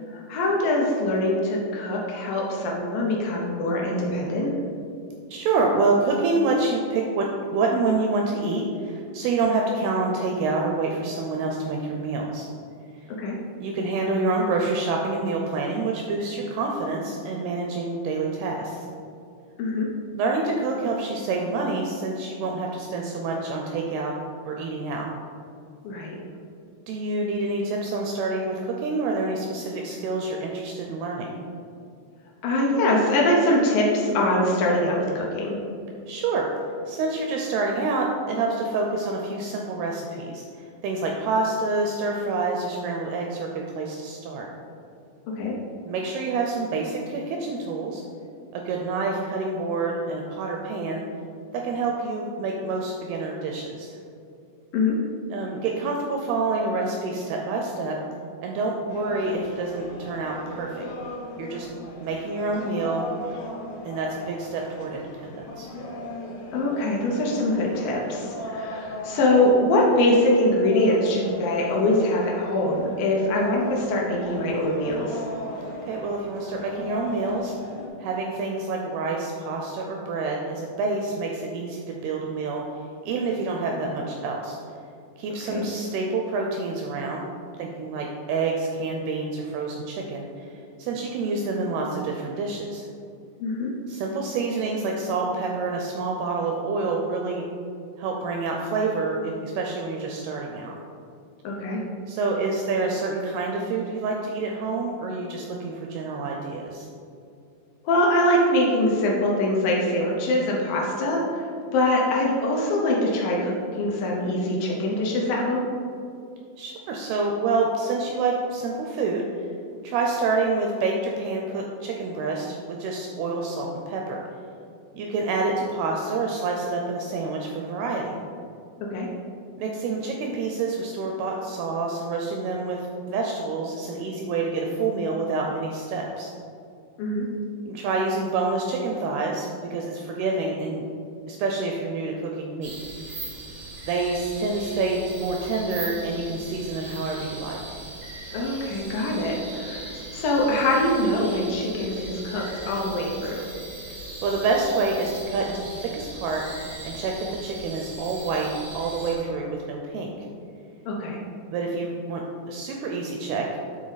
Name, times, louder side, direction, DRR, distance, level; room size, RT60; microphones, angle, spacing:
voice 1, 0.3-4.5 13.2-13.4 19.6-19.9 25.8-26.2 32.4-35.6 45.3-45.6 54.7-55.0 66.5-75.2 85.4-85.6 93.4-93.7 101.4-101.8 107.8-115.6 128.9-129.1 137.0-137.3 148.3-149.9 150.1-153.4 160.9-161.2, left 1 dB, 90° left, -2 dB, 1.9 m, -23 dB
voice 2, 5.3-12.5 13.0-13.1 13.6-18.9 20.2-24.1 24.5-25.1 26.9-31.4 36.1-36.5 36.9-44.5 45.8-48.0 48.5-51.0 51.5-54.0 55.3-58.0 58.4-60.8 61.4-63.1 63.8-65.7 75.9-77.5 78.0-82.6 83.0-84.6 85.2-87.3 87.6-90.5 90.8-92.9 93.9-97.5 98.0-100.8 102.1-106.9 116.6-119.5 119.8-124.2 124.9-128.2 129.6-136.3 137.7-140.9 141.3-142.8 143.8-147.6 153.9-156.4 156.8-160.3 161.5-163.6, right 3 dB, 85° right, 1 dB, 2.2 m, -27 dB
sound 1, 58.9-77.9, left 1 dB, 75° left, 1.9 m, -38 dB
sound 2, 142.6-159.1, right 2 dB, 70° right, 1.1 m, -39 dB
9.5 x 4.0 x 4.0 m, 2.4 s
omnidirectional pair, 5.1 m